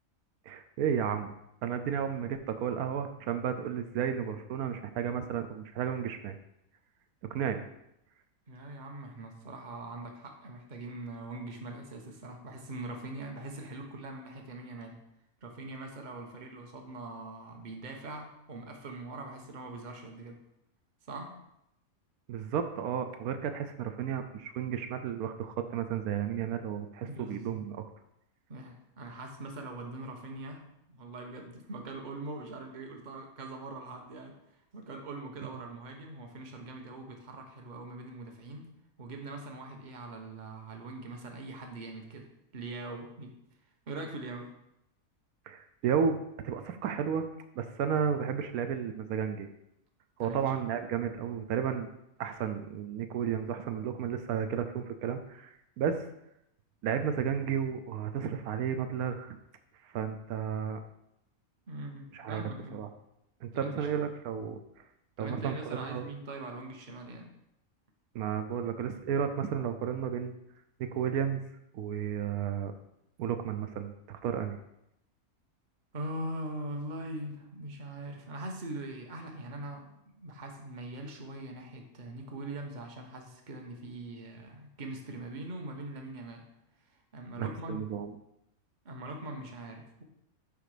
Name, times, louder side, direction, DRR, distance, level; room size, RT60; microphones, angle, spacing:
voice 1, 0.5-1.3 1.6-6.4 7.3-7.7 22.3-27.8 45.5-46.2 46.4-47.3 47.5-49.5 50.2-51.9 52.2-56.0 56.8-59.4 59.8-60.8 62.1-62.4 62.7-62.9 63.4-64.6 65.2-66.1 68.1-70.3 70.9-71.4 71.7-72.7 73.2-74.6 87.4-88.1, right 8 dB, 85° right, 8 dB, 1.1 m, -32 dB
voice 2, 8.5-15.0 15.4-20.4 21.1-21.4 27.0-27.6 28.5-34.4 34.7-38.7 39.0-43.4 43.9-44.5 50.2-50.4 55.8-56.0 61.7-62.9 63.5-63.9 65.2-67.3 75.9-86.4 86.9-87.9 88.8-90.0, right 2 dB, 35° right, 3 dB, 1.1 m, -42 dB
9.7 x 3.5 x 4.9 m, 0.82 s
omnidirectional pair, 1.5 m